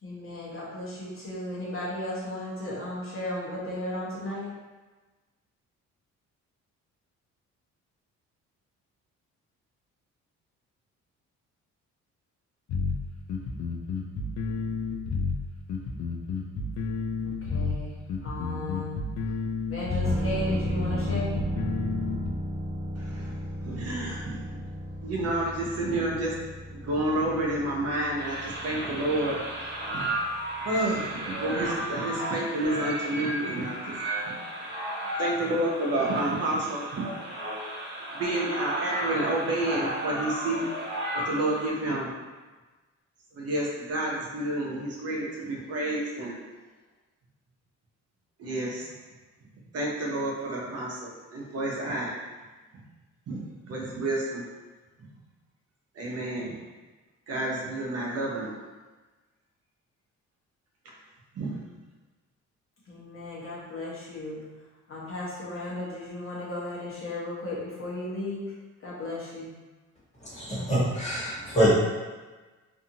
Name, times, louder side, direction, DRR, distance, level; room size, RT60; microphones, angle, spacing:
voice 1, 0.0-4.5 17.2-19.0 19.7-21.4 62.9-64.4 64.9-68.5 68.8-69.6, left 1 dB, 45° left, -6 dB, 0.9 m, -35 dB
sound 1, 12.7-22.3, left 4 dB, 60° left, 0.5 m, -31 dB
sound 2, 20.0-31.6 31.9-32.0, equal, 20° right, 0.8 m, -35 dB
voice 2, 23.0-23.3 23.6-24.6 25.0-26.4 26.7-29.4 29.9-30.2 30.6-34.0 34.3-34.4 35.2-37.0 38.1-40.7 41.1-42.1 43.3-46.4 48.4-48.9 49.7-52.1 53.3-54.5 56.0-56.6 57.3-58.5 60.8-60.9 61.3-61.6, right 1 dB, 55° right, -3 dB, 0.7 m, -30 dB
sound 3, 28.2-41.7, right 1 dB, 35° right, 1.1 m, -34 dB
voice 3, 70.3-71.7, equal, 25° left, -9 dB, 1.4 m, -25 dB
2.6 x 2.5 x 2.8 m, 1.3 s
cardioid pair, 90°, 30 cm